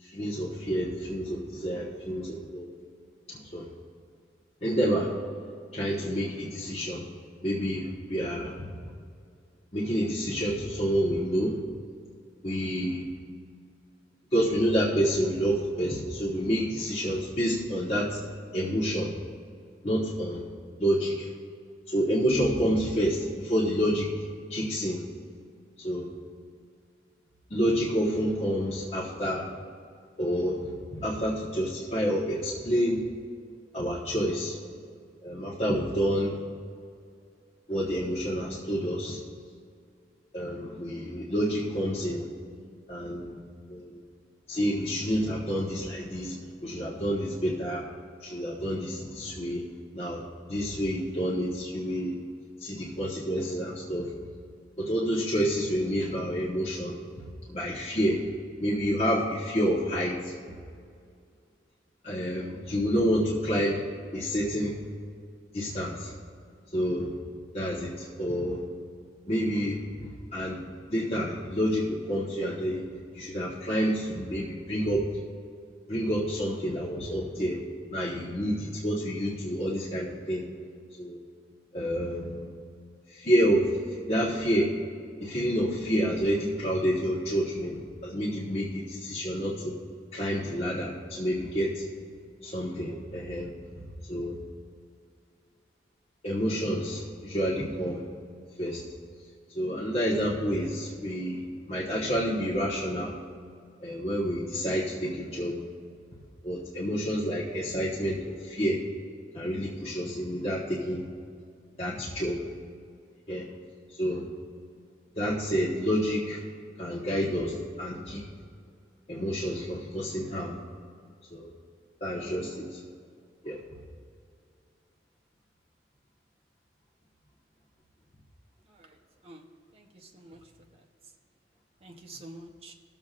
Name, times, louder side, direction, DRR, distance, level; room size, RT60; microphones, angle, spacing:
voice 1, 0.0-2.7 3.3-3.7 4.6-5.1 5.7-7.1 7.4-8.7 9.7-11.6 12.4-13.1 14.3-18.2 18.5-19.1 19.8-20.4 20.8-21.3 21.9-24.1 24.5-25.0 25.8-26.1 27.5-29.5 30.2-30.6 30.9-33.0 33.7-34.6 35.2-36.4 37.7-39.2 40.3-42.2 42.9-43.4 43.7-44.0 44.5-47.8 48.2-49.6 49.9-50.2 50.5-52.1 52.6-54.1 54.8-56.9 57.5-58.2 58.6-60.3 62.0-63.8 64.1-64.9 65.5-66.1 66.7-67.1 67.5-68.6 69.3-70.6 70.9-72.8 73.1-75.0 75.9-77.6 77.9-80.4 81.0-81.2 81.7-82.5 83.1-84.7 85.2-89.8 90.1-91.8 92.4-93.5 94.1-94.4 96.2-98.1 98.6-98.8 99.5-103.2 103.8-105.6 106.4-108.8 109.3-111.1 111.8-112.4 113.3-113.5 113.9-114.2 115.2-116.4 116.8-118.2 119.1-120.6 121.3-121.5 122.0-122.8 123.4-123.6, equal, 35° left, -6 dB, 1.2 m, -29 dB
voice 2, 129.7-130.4 131.8-132.7, right 1 dB, 35° right, 0 dB, 0.8 m, -47 dB
20.5 x 7.3 x 2.5 m, 2.3 s
head